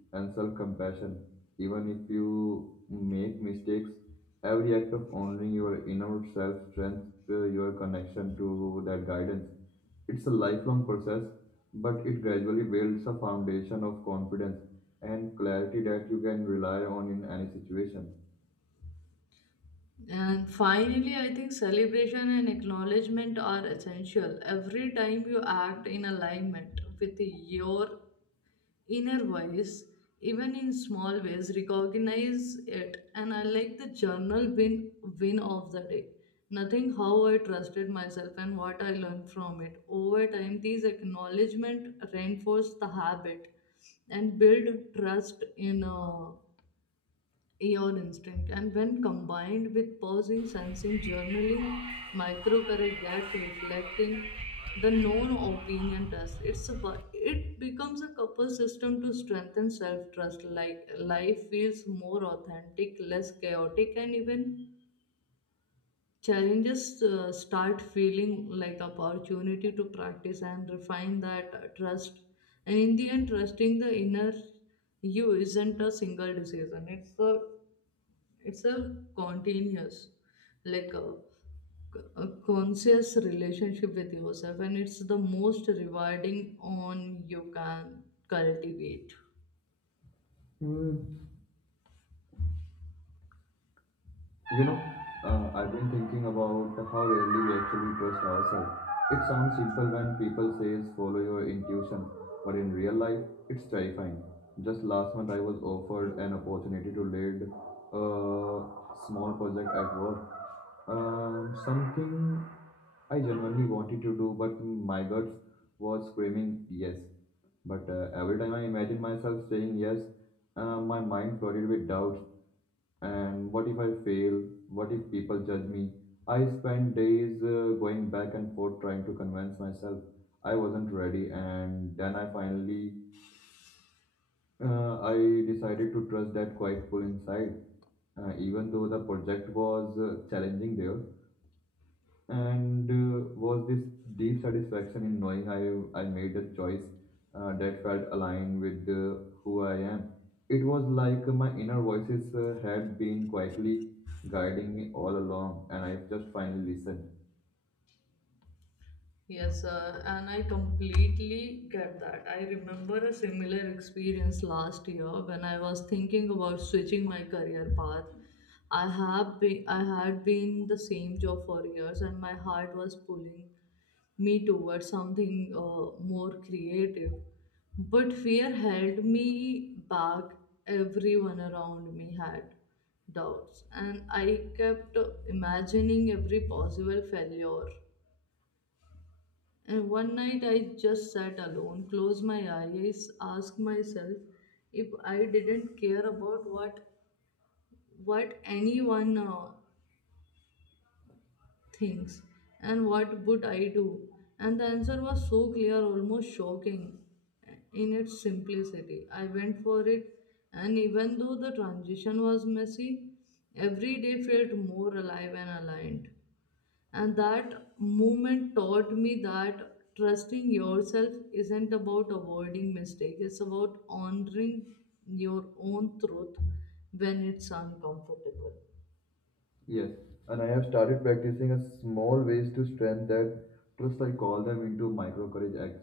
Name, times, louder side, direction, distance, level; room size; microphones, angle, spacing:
voice 1, 0.1-1.2 1.6-2.6 2.9-3.9 4.4-7.0 7.3-9.5 10.1-11.3 11.7-14.6 15.0-18.1 90.6-91.1 94.5-94.9 95.2-98.7 99.1-102.1 102.4-103.2 103.5-104.2 104.6-107.5 107.9-108.7 109.1-110.2 110.9-112.5 113.1-115.3 115.8-117.0 117.6-120.0 120.6-122.2 123.0-126.0 126.3-130.0 130.4-132.9 134.6-137.6 138.2-141.0 142.3-146.9 147.3-150.1 150.5-153.8 154.2-157.0 229.7-229.9 230.3-233.3 233.8-235.8, left 1 dB, 25° left, 1.8 m, -32 dB
voice 2, 20.0-28.0 28.9-29.8 30.2-36.0 36.5-43.4 43.8-46.3 47.6-54.3 54.8-64.7 66.2-72.1 72.7-74.5 75.0-77.6 78.4-80.1 80.6-81.2 81.9-88.0 88.3-89.2 92.4-92.5 133.6-133.7 159.3-168.2 168.7-173.5 174.2-177.2 177.7-180.3 180.7-182.5 183.1-183.5 183.7-187.8 189.7-194.2 194.7-196.8 197.9-199.5 201.8-202.2 202.6-204.1 204.4-207.0 207.5-210.1 210.5-213.1 213.5-216.1 216.9-224.6 225.1-226.6 226.9-228.5, left 4 dB, 90° left, 0.8 m, -31 dB
Wind, 50.4-57.0, right 1 dB, 25° right, 1.1 m, -40 dB
sound 1, 94.5-101.2 101.6-104.9 105.8-107.1 107.5-112.6 113.2-113.7, right 2 dB, 70° right, 2.9 m, -38 dB
25.5 x 9.6 x 4.9 m
head